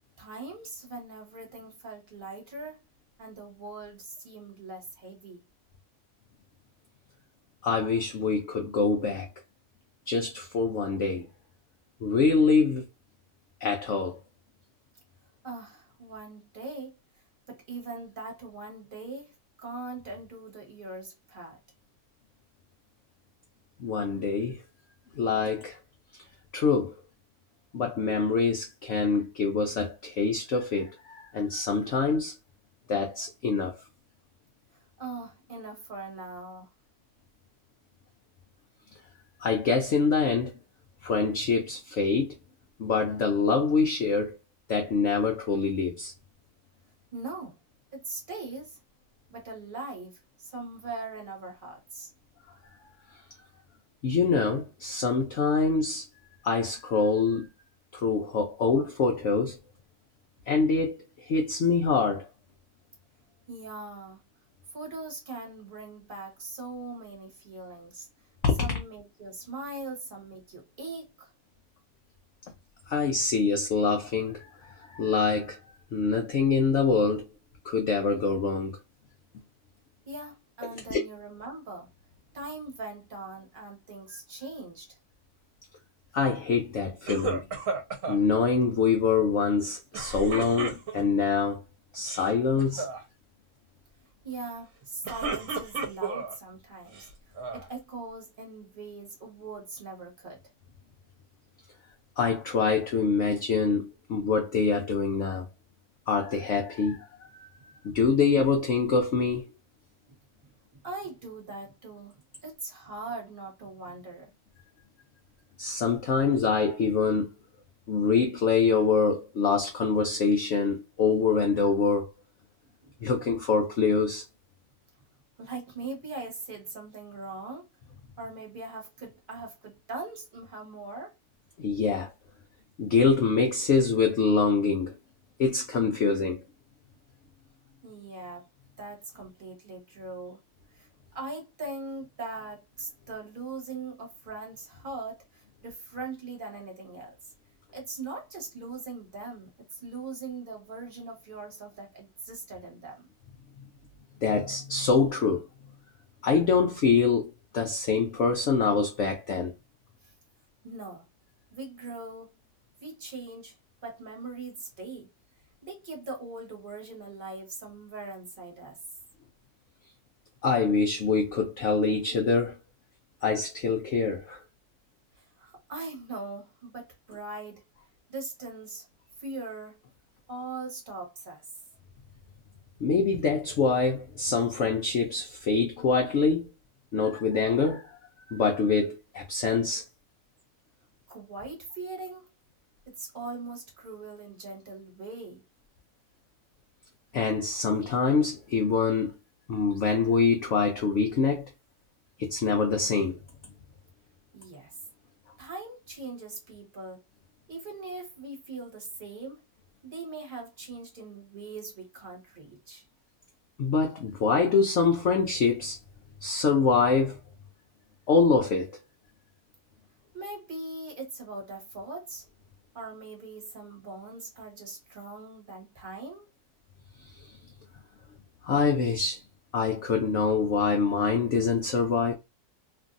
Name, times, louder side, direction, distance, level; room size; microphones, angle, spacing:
voice 1, 0.2-2.8 3.2-5.4 15.4-17.0 17.5-21.6 35.0-36.7 47.1-47.6 47.9-48.8 49.3-52.1 63.5-64.2 64.7-68.1 68.6-71.3 80.1-81.9 82.3-85.0 94.2-100.4 110.1-110.2 110.7-114.3 122.8-122.9 125.4-127.7 128.2-131.1 137.8-138.5 138.8-140.4 140.7-140.9 141.1-147.3 147.7-153.1 160.0-160.1 160.6-161.1 161.5-162.3 162.8-163.6 163.8-165.1 165.6-168.8 175.1-177.6 178.1-178.9 179.2-179.8 180.3-181.4 191.1-192.3 192.9-195.4 204.3-204.8 205.4-207.0 207.5-209.4 209.8-212.8 220.1-222.3 222.7-226.3, right 3 dB, 35° right, 1.2 m, -41 dB
voice 2, 7.6-9.3 10.1-11.3 12.0-12.9 13.6-14.2 23.8-24.6 25.2-25.8 26.5-26.9 27.7-32.3 32.9-33.8 39.4-40.5 41.0-42.3 42.8-44.4 44.7-46.1 54.0-56.0 56.4-57.5 57.9-59.6 60.5-62.3 68.4-68.6 72.9-75.6 75.9-77.2 77.6-78.7 80.9-81.0 86.1-87.5 88.1-91.6 91.9-92.8 102.2-105.5 106.1-107.1 107.4-107.5 107.8-109.5 115.6-117.3 117.9-122.1 123.0-124.2 131.6-132.1 132.8-134.9 135.4-136.4 154.2-155.4 156.2-159.5 170.4-172.6 173.2-174.4 182.8-186.5 186.9-187.9 188.3-189.8 197.1-199.1 199.5-201.4 202.2-203.2 213.6-215.8 216.2-217.2 218.1-218.7 228.4-229.2 229.5-232.1, left 5 dB, 70° left, 0.7 m, -25 dB
sound 1, 87.1-88.2 89.9-91.2 91.9-92.3 92.6-93.0 94.8-96.3 96.9-97.7, right 4 dB, 55° right, 1.2 m, -33 dB
3.0 x 2.6 x 2.5 m
omnidirectional pair, 1.9 m